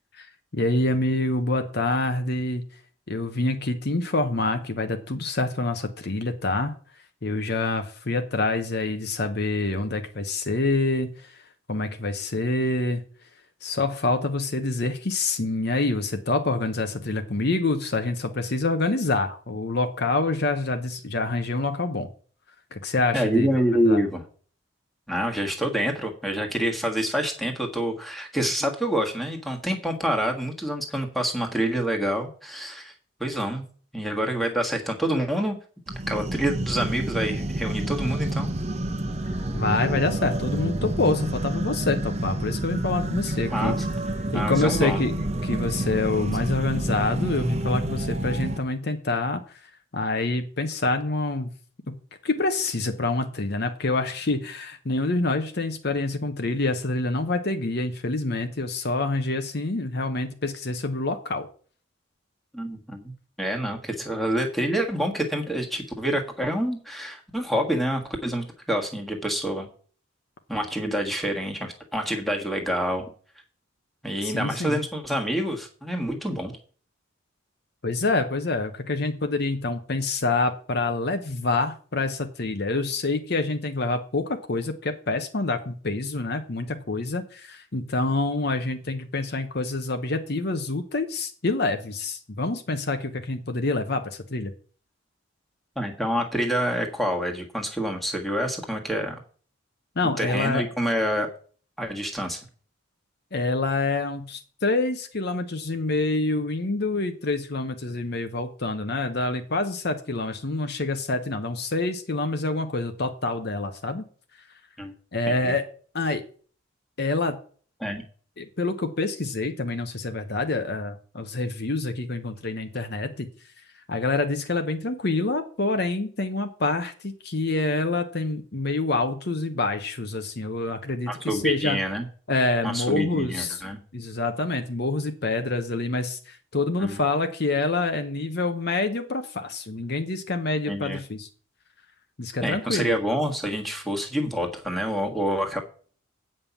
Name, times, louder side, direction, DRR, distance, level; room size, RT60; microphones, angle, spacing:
voice 1, 0.5-2.6 3.1-6.7 7.2-11.4 11.7-13.0 13.6-22.1 22.7-23.5 23.8-24.0 39.5-43.7 44.3-45.1 45.4-51.5 51.9-52.0 52.2-61.5 74.2-74.8 77.8-94.5 100.0-100.6 103.3-114.1 115.1-115.6 115.9-116.2 117.0-117.4 118.4-123.3 123.9-131.8 132.3-133.6 133.9-141.3 142.2-142.9, left 2 dB, 50° left, 7 dB, 0.9 m, -26 dB
voice 2, 23.1-24.2 25.1-32.9 33.2-33.6 33.9-35.6 36.1-38.5 43.5-43.8 44.3-45.1 62.5-63.1 63.4-69.7 70.5-73.1 74.0-76.5 95.7-99.2 100.2-101.3 101.8-102.4 114.8-114.9 115.4-115.5 117.8-118.0 131.1-132.1 132.6-133.8 136.8-137.0 140.7-141.0 142.4-145.6, equal, ahead, 2 dB, 1.5 m, -27 dB
sound 1, 35.9-48.6, right 1 dB, 30° right, 0.9 m, -28 dB
8.8 x 5.5 x 7.0 m, 0.43 s
head